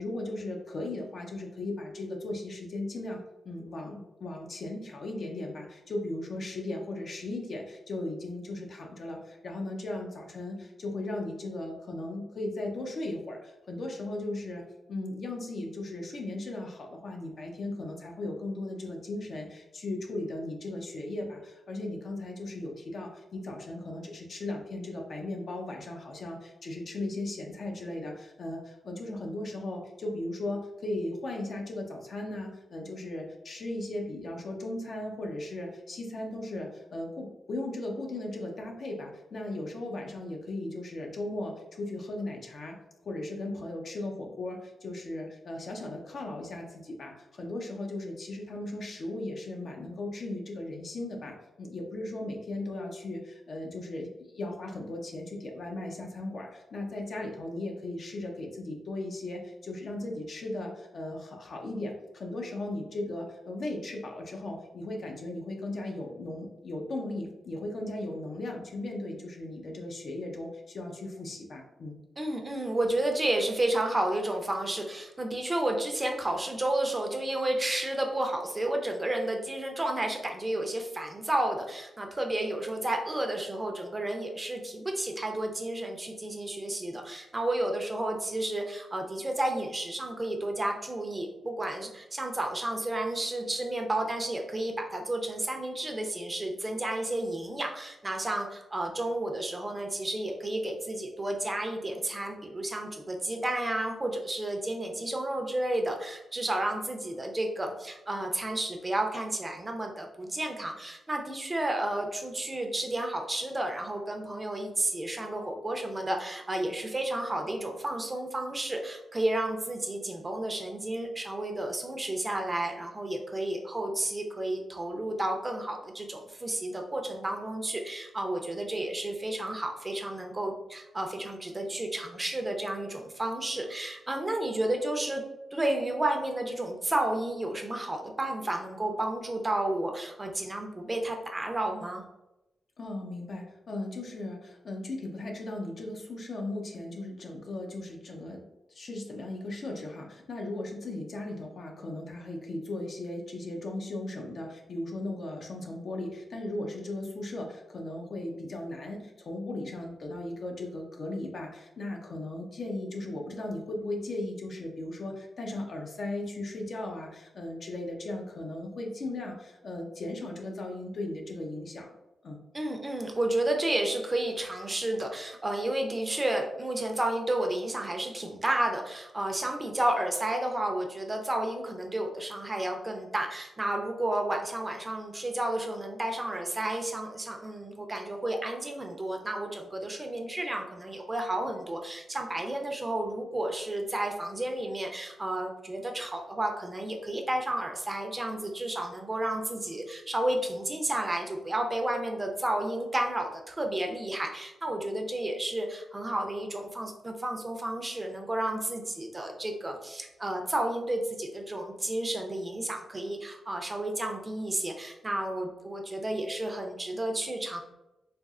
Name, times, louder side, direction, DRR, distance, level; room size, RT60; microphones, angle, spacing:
voice 1, 0.0-14.6 14.9-42.8 43.0-72.0 142.8-171.9 172.2-172.4, left 2 dB, 65° left, 1 dB, 0.6 m, -37 dB
voice 2, 72.2-135.2 135.5-142.0 172.5-217.6, right 1 dB, 25° right, 3 dB, 0.5 m, -31 dB
4.1 x 2.0 x 2.4 m, 0.93 s
cardioid pair, 70°, 0 cm